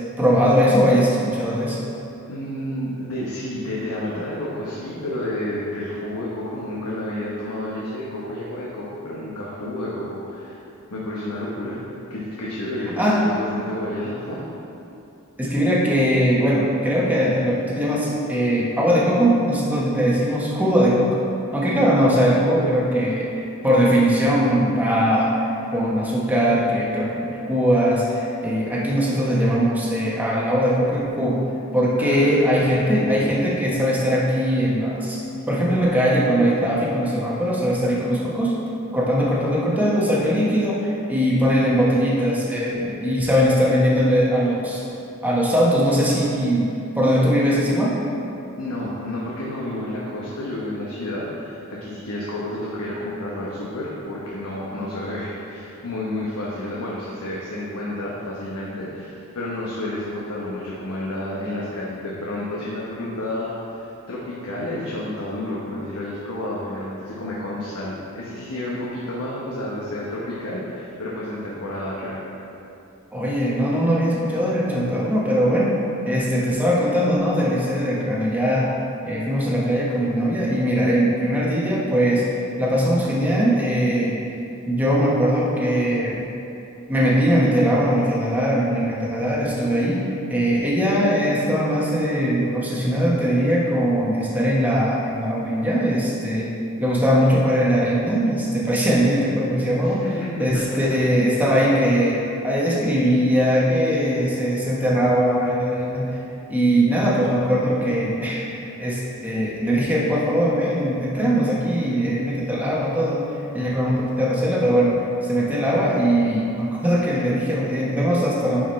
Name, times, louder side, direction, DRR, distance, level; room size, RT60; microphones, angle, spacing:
voice 1, 0.0-1.8 13.0-13.3 15.4-21.2 21.5-23.3 23.6-25.3 25.7-31.4 31.7-35.2 35.5-38.5 38.9-44.8 45.2-46.7 46.9-48.0 73.1-75.8 76.0-78.7 79.0-82.2 82.6-84.2 84.7-86.3 86.9-96.5 96.8-100.0 100.4-102.2 102.4-106.1 106.5-113.2 113.5-114.9 115.2-118.6, equal, 10° right, -5 dB, 1.0 m, -20 dB
voice 2, 2.3-10.6 10.9-11.8 12.1-14.4 32.0-33.4 48.6-72.2 99.8-100.6, left 1 dB, 85° left, -6 dB, 1.0 m, -30 dB
9.6 x 4.8 x 3.2 m, 2.8 s
head